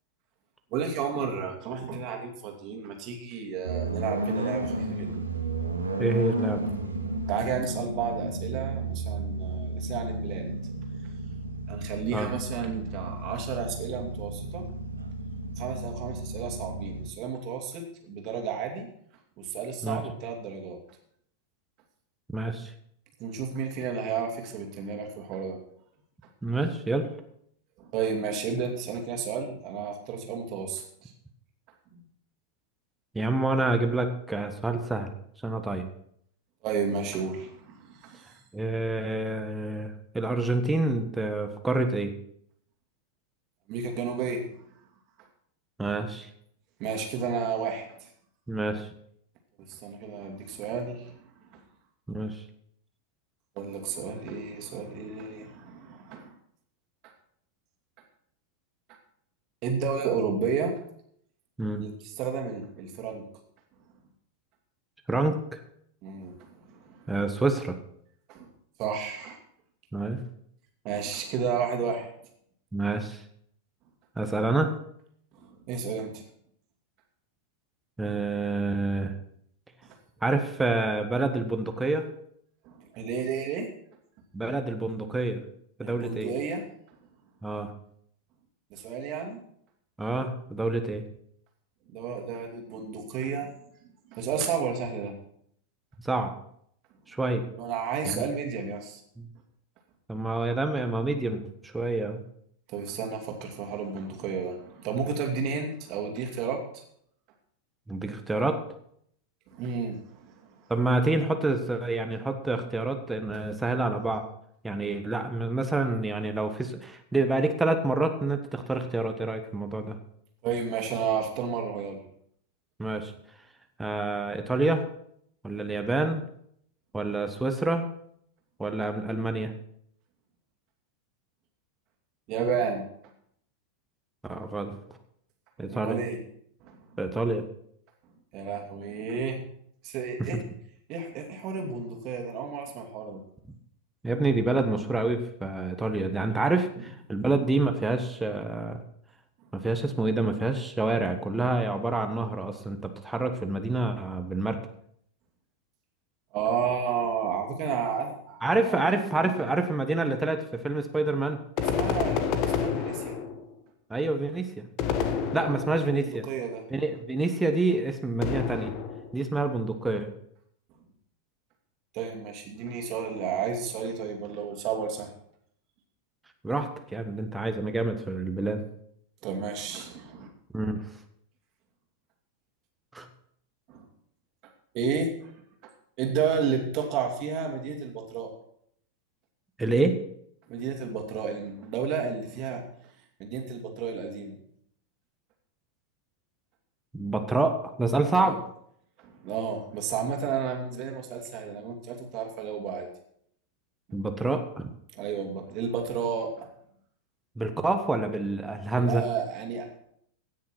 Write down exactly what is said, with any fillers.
بقول لك يا عمر، طب احنا كده قاعدين فاضيين، ما تيجي آه، نلعب كده لعبة خفيفة كده. ايه هي اللعبة؟ تعالى كده نسأل بعض أسئلة، مثلا آه، أسئلة عن البلاد. هنخليها اه. مثلا بتاع عشر أسئلة متوسطة، خمس أو خمس أسئلة صعبين. السؤال المتوسط بدرجة عادي، والسؤال الصعب ماشي. بثلاث درجات. ماشي. ونشوف مين فينا اللي هيعرف يكسب التاني. إيه رأيك في الحوار ده؟ ماشي يلا. طيب ماشي، ابدأ. أنت تسألني كده سؤال، أنا هختار سؤال متوسط. يا عم انا هجيب لك سؤال سهل عشان انا طيب. طيب ماشي، قول. إيه الارجنتين ت- في قارة ايه؟ أمريكا الجنوبية. ماشي. ماشي كده، أنا واحد. ماشي. استنى كده أديك سؤال. ماشي. أقول لك سؤال إيه، سؤال إيه. إيه الدولة الأوروبية اللي مم. بتستخدم ال- الفرنك؟ فرانك. مم. آه سويسرا. صح. ماشي. ماشي كده، واحد واحد. ماشي. اسأل انا. اسأل أنت. آه عارف آه بلد البندقية؟ ليه ليه ليه؟ بلد البندقية في دولة ايه؟ البندقية. اه. ده سؤال يعني؟ اه في دولة ايه؟ ده ده البندقية. ده سؤال صعب ولا سهل ده؟ صعب شوية. أنا عايز سؤال يعني ميديم يس. طب ما هو ده ما ميديوم شوية أهو. طب استنى أفكر في حوار البندقية ده. طب ممكن تديني هنت أو اديني اختيارات؟ نديك اختيارات. امم طب ما تيجي نحط س- يعني نحط اختيارات إن- سهلة على بعض يعني لا م- مثلا يعني لو في س... دي بقى ليك ثلاث مرات ان انت تختار اختيارات، ايه رأيك في الموضوع ده؟ طيب ماشي، أنا هختار مرة، يلا. ماشي. آه ايطاليا ولا اليابان ولا سويسرا ولا أم- المانيا؟ يابان. آه غلط. أمال ايطاليا. إيه؟ ايطاليا. يا لهوي. بس إيه إيه إيه إيه حوار البندقية ده؟ أنا أول مرة أسمع الحوار ده. يا ابني دي بلد مشهورة قوي في آه، ايطاليا دي، انت عارف البلد دي ما فيهاش آه، ما فيهاش اسمه ايه ده، ما فيهاش شوارع، كلها هي عبارة عن نهر اصلا، انت بتتحرك في المدينة بالمركب. اه، على فكره انا عارف. عارف عارف عارف عارف المدينة اللي طلعت في فيلم سبايدر مان؟ اسمها اسمها فينيسيا. ايوه فينيسيا. لا ما اسمهاش فينيسيا. البندقيه ده. فيني- فينيسيا دي اسم مدينة تانية، دي اسمها البندقية. طيب ماشي، اديني سؤال، عايز سؤالي طيب، ولا صعب ولا سهل؟ براحتك يعني اللي انت عايز، انا جامد في البلاد. طيب ماشي. مم. ايه الدولة اللي بتقع فيها مدينة البتراء؟ الايه؟ مدينة البتراء، الدولة اللي فيها مدينة البتراء القديمة. بطراء؟ ده سؤال اه. صعب. اه بس عامة انا بالنسبة لي هو سؤال سهل، انا كنت سألته كنت عارف اجاوبه عادي. البطراء. ايوه، البط... البتراء. بالقاف ولا بالهمزة؟ لا يعني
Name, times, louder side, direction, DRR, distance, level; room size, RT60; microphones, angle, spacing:
voice 1, 0.7-5.1 7.3-10.5 11.7-14.6 15.6-18.9 19.4-20.8 23.2-25.6 27.8-31.1 31.9-32.0 36.6-38.4 43.7-44.6 46.8-48.1 49.6-51.1 51.5-51.6 53.6-56.3 59.6-60.7 61.8-63.2 66.0-67.1 68.3-68.5 68.8-69.4 70.8-72.1 75.3-76.2 79.8-79.9 82.6-83.7 85.8-86.6 88.7-89.4 91.9-93.5 94.1-95.1 97.5-99.0 102.7-106.8 109.5-110.3 120.4-122.0 132.3-132.9 135.6-136.2 136.6-136.8 138.3-139.4 139.8-140.4 140.9-143.2 146.8-146.9 156.3-159.5 161.6-163.2 165.3-166.6 171.9-175.1 179.2-180.3 183.7-183.9 184.7-185.3 186.0-188.3 190.5-192.6 193.2-194.4 198.2-198.4 199.0-202.9 205.0-206.5 208.7-209.8, right 6 dB, 40° right, 2 dB, 2.6 m, -32 dB
sound 1, 3.6-17.1, right 2 dB, 80° right, 1.5 m, -33 dB
voice 2, 6.0-6.6 12.1-12.3 19.8-20.0 22.3-22.7 26.4-27.1 33.1-35.1 35.4-35.9 38.5-42.1 45.8-46.3 48.5-48.9 52.1-52.4 61.6-61.9 65.1-65.6 67.1-67.7 69.9-70.2 72.7-73.2 74.2-74.7 78.0-79.1 80.2-82.1 84.3-85.4 85.8-86.3 87.4-87.7 90.0-91.0 96.0-96.3 97.1-97.4 98.0-98.2 99.2-99.3 100.1-102.2 107.9-108.6 110.7-114.2 114.6-120.0 122.8-123.1 123.8-124.9 125.4-126.2 126.9-127.8 128.6-129.5 134.3-134.7 135.6-136.0 137.0-137.4 144.0-148.8 149.5-154.6 158.4-161.4 163.9-164.7 165.3-166.3 166.7-168.7 169.1-170.1 176.4-178.6 180.5-180.8 182.9-183.1 189.6-190.0 196.9-198.3 203.9-204.7 207.4-209.0, right 2 dB, 10° right, 5 dB, 1.5 m, -27 dB
sound 2, 161.6-163.5 164.8-166.0 168.2-169.2, left 7 dB, 40° left, 1.2 m, -29 dB
16.5 x 6.5 x 6.1 m, 0.67 s
figure-of-eight pair, 90°, 0 cm